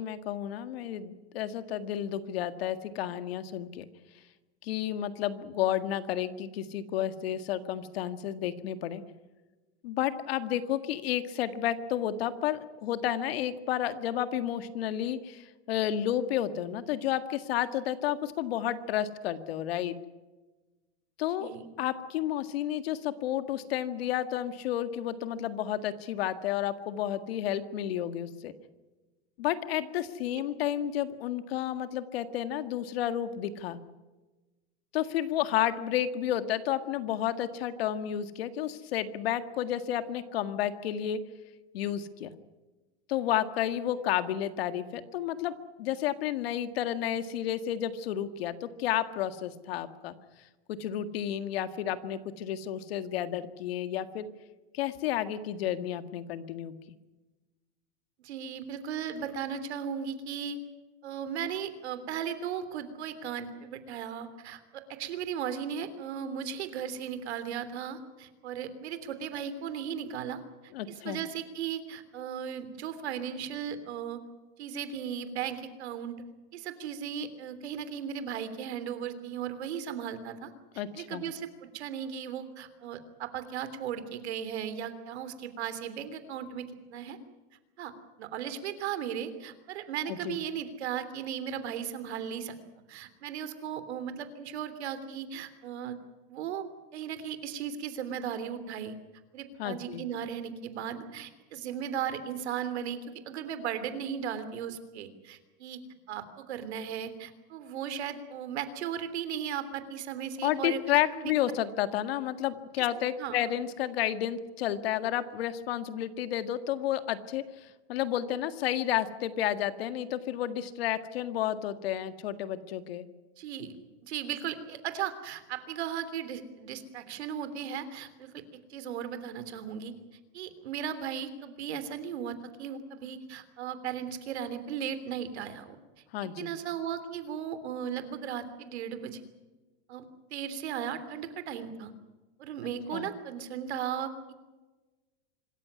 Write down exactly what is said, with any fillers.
मैं कहूँ ना, मेरे ऐसा होता है, दिल दुख जाता है ऐसी कहानियां सुन के कि मतलब गॉड ना करे कि किसी को ऐसे सरकमस्टांसेस देखने पड़े। बट आप देखो कि एक सेटबैक तो वो था, पर होता है ना एक बार जब आप इमोशनली लो पे होते हो ना, तो जो आपके साथ होता है तो आप उसको बहुत ट्रस्ट करते हो, राइट? तो जी, आपकी मौसी ने जो सपोर्ट उस टाइम दिया, तो आई एम श्योर कि वो तो मतलब बहुत अच्छी बात है और आपको बहुत ही हेल्प मिली होगी उससे। But at the same time जब उनका मतलब कहते हैं ना दूसरा रूप दिखा, तो फिर वो हार्ट ब्रेक भी होता है। तो आपने बहुत अच्छा टर्म यूज किया कि उस सेटबैक को जैसे आपने कमबैक के लिए यूज किया, तो वाकई वो काबिले तारीफ है। तो मतलब जैसे आपने नई तरह नए सिरे से जब शुरू किया, तो क्या प्रोसेस था आपका? कुछ रूटीन, या फिर आपने कुछ रिसोर्सेज गैदर किए, या फिर कैसे आगे की जर्नी आपने कंटिन्यू की? जी, बिल्कुल बताना चाहूँगी कि अ, मैंने अ, पहले तो खुद को एकांत में बिठाया। अ, एक्चुअली मेरी मौसी ने अ, मुझे घर से निकाल दिया था और मेरे छोटे भाई को नहीं निकाला। इस अच्छा। वजह से कि अ, जो फाइनेंशियल अ, चीज़ें थी, बैंक अकाउंट, ये सब चीज़ें अ, कहीं न कहीं मेरे भाई के हैंडओवर थी और वही सँभालता था। मैंने अच्छा। कभी उससे पूछा नहीं कि वो अ, पापा क्या छोड़ के गए हैं या क्या उसके पास है, बैंक अकाउंट में कितना है। हाँ, नॉलेज में था मेरे, पर मैंने हाँ कभी जी। ये नहीं कहा कि नहीं मेरा भाई सँभाल नहीं सकता। मैंने उसको अ, मतलब इंश्योर किया कि अ, वो कहीं न कहीं इस चीज़ की ज़िम्मेदारी उठाए। मेरे हाँ पिताजी के जी। ना रहने के बाद एक ज़िम्मेदार इंसान बने, क्योंकि अगर मैं बर्डन नहीं डालती उस पे कि आपको करना है, तो वो शायद अ, मैच्योरिटी नहीं आ पाती समय से और और डिस्ट्रैक्ट भी हो दिक्कत। सकता था ना, मतलब क्या होता है, हाँ, पेरेंट्स का गाइडेंस चलता है, अगर आप रिस्पॉन्सिबिलिटी दे दो तो वो अच्छे मतलब बोलते हैं ना सही रास्ते पे आ जाते हैं, नहीं तो फिर वो डिस्ट्रैक्शन बहुत होते हैं छोटे बच्चों के। जी, जी, बिल्कुल। ए अच्छा, आपने कहा कि डिस डिस्ट्रैक्शन होते हैं, बिल्कुल एक चीज़ और बताना चाहूँगी कि मेरा भाई कभी ऐसा नहीं हुआ था कि वो कभी अ, पेरेंट्स के रहने पे लेट नाइट आया हो। हाँ एक दिन जी। ऐसा हुआ कि वो अ, लगभग रात के डेढ़ बजे अ, देर से आया, ठंड का टाइम था और मेरे को अच्छा। ना कंसर्न था कि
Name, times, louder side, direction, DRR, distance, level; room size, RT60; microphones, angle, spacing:
voice 1, 0.0-3.9 4.6-9.0 9.8-20.0 21.2-21.5 21.8-28.5 29.4-33.8 34.9-41.2 41.7-42.4 43.1-45.5 45.8-50.2 50.7-54.3 54.7-56.7 70.7-71.2 80.8-81.2 90.1-90.4 99.6-100.0 110.4-123.1 136.1-136.5 142.9-143.1, left 11 dB, 65° left, 10 dB, 1.9 m, -31 dB
voice 2, 58.2-60.6 61.0-74.2 74.6-76.1 76.5-87.2 87.8-87.9 88.2-92.5 92.9-96.0 96.3-96.7 96.9-98.9 99.3-105.8 106.1-110.8 111.2-111.3 112.8-112.9 113.2-113.4 123.4-123.8 124.0-129.9 130.3-135.8 136.2-139.2 139.9-141.9 142.4-144.3, right 8 dB, 85° right, 11 dB, 3.3 m, -36 dB
25.5 x 14.5 x 9.7 m, 1.2 s
supercardioid pair, 170°, 32 cm